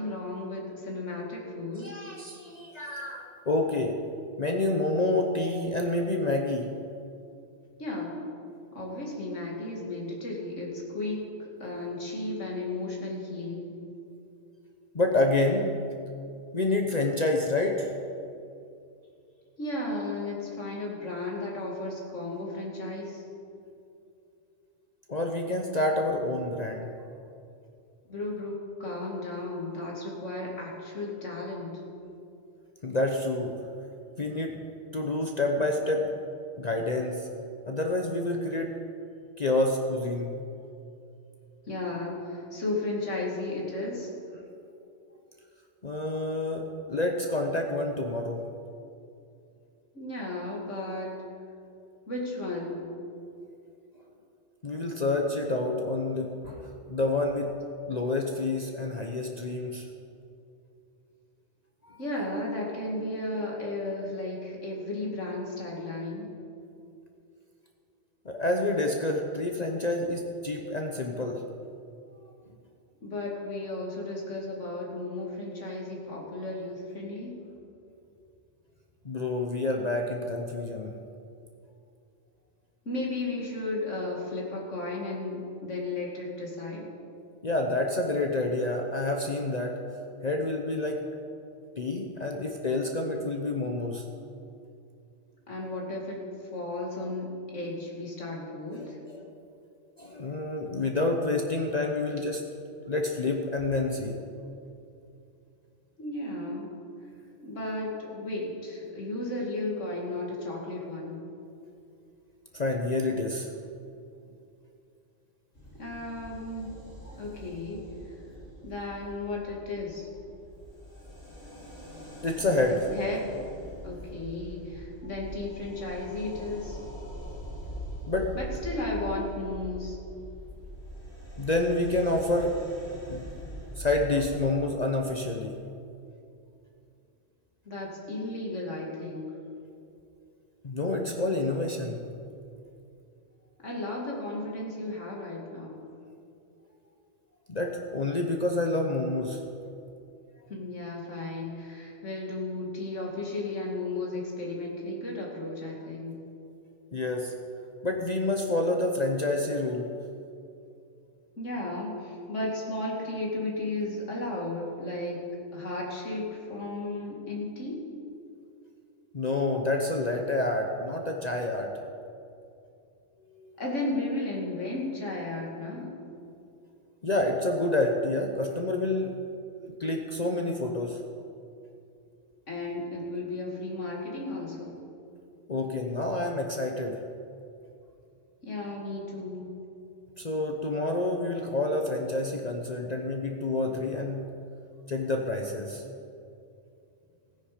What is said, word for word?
along with cinematic food. Okay, menu momo, tea, and maybe Maggie. Yeah, obviously, Maggie is mandatory. It's quick and cheap and emotionally healing. But again, we need franchise, right? Yeah, let's find a brand that offers combo franchise. Or we can start our own brand. Bro, bro, calm down. That's require actual talent. That's true. We need to do step by step guidance. Otherwise, we will create chaos cuisine. Yeah, so franchisee it is. Uh, let's contact one tomorrow. Yeah, but which one? We will search it out on the, the one with lowest fees and highest streams. Yeah, that can be a, a like every brand's tagline. As we discussed, tree franchise is cheap and simple. But we also discuss about Momo franchisee popular youth friendly. Bro, we are back in confusion. Maybe we should uh, flip a coin and then let it decide. Yeah, that's a great idea. I have seen that. Head will be like tea, and if tails come, it will be momos. And what if it falls on edge? We start both. Mm, without wasting time, we will just let's flip and then see. Yeah, but wait, use a real coin, not a chocolate one. Fine, here it is. Um, okay, then what it is? It's a It's head. head. Okay, then tea franchisee it is. But But still, I want momos. then we can offer side dish momos unofficially. That's illegal, I think. No, it's all innovation. I love the confidence you have right now. That's only because I love momos. Yeah, fine. We'll do tea officially and momos experimentally. Good approach, I think. Yes, but we must follow the franchisee rule. Yeah, but small creativity is allowed, like heart-shaped form in tea. No, that's a latte art, not a chai art. And then we will invent chai art, na? Yeah, it's a good idea. Customer will click so many photos. And it will be a free marketing also. Okay, now I am excited. Yeah, me too. So tomorrow we will call a franchisee consultant, maybe two or three, and check the prices.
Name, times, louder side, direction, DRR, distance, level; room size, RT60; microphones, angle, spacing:
voice 1, 0.0-1.9 7.8-8.2 8.7-13.8 19.6-23.2 28.1-31.8 41.7-44.1 49.9-51.2 52.1-52.9 62.0-66.3 73.0-77.4 82.8-86.9 95.5-96.2 96.5-99.0 106.0-106.7 107.4-111.2 115.8-116.8 117.2-117.8 118.6-120.1 122.9-123.3 123.8-126.8 128.3-130.0 137.7-139.3 143.6-145.7 150.5-156.1 161.4-165.3 165.5-167.8 173.6-175.9 182.5-184.8 188.4-189.5, left 2 dB, 80° left, -2 dB, 2.8 m, -34 dB
voice 2, 1.8-4.0 4.4-6.7 14.9-15.7 16.5-17.9 25.1-26.9 32.8-33.6 34.2-34.6 34.9-36.1 36.6-37.3 37.7-38.7 39.4-40.4 45.8-48.4 54.6-57.5 57.9-59.9 61.8-62.0 68.2-71.4 79.0-80.9 87.4-89.8 90.2-91.0 91.8-94.0 98.7-99.3 100.0-102.4 102.8-104.2 108.9-109.0 112.5-113.5 117.1-117.2 122.2-122.9 128.1-128.3 131.4-132.6 133.1-133.2 133.7-135.6 140.6-142.0 147.5-149.4 156.9-157.3 157.8-159.9 169.1-171.7 173.4-173.6 177.0-179.1 179.6-181.0 185.5-187.0 190.2-194.3 194.9-195.8, left 2 dB, 40° left, 2 dB, 0.9 m, -28 dB
sound 1, 115.5-134.4, equal, 65° left, 4.0 m, -43 dB
16.5 x 9.9 x 5.1 m, 2.6 s
omnidirectional pair, 1.2 m